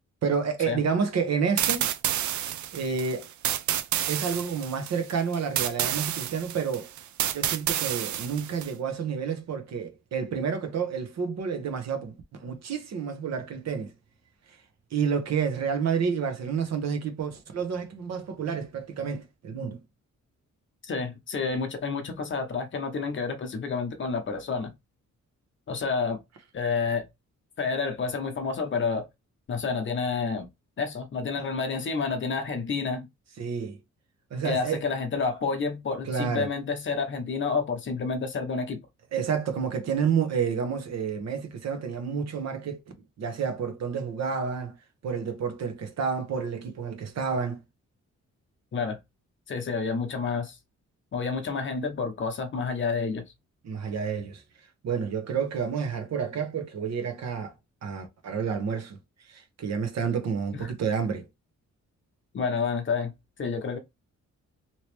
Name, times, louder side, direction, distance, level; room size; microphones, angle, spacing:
voice 1, 0.2-1.9 2.7-3.3 4.1-6.9 7.3-13.9 14.9-19.8 31.4-31.5 33.4-33.8 34.3-34.8 36.0-36.5 39.1-42.8 43.2-44.8 45.0-47.6 53.6-54.4 54.8-57.5 57.8-59.0 59.3-61.3, right 6 dB, 60° right, 0.9 m, -29 dB
sound 1, 1.6-8.7, right 11 dB, 80° right, 0.5 m, -29 dB
voice 2, 20.8-24.7 25.7-26.2 26.5-27.0 27.6-29.1 29.5-30.5 30.8-33.1 34.4-38.8 48.7-49.0 49.5-50.6 51.1-53.2 60.5-60.7 62.3-63.1 63.4-63.8, left 5 dB, 40° left, 0.7 m, -29 dB
2.9 x 2.9 x 3.2 m
wide cardioid pair, 175°, 30 cm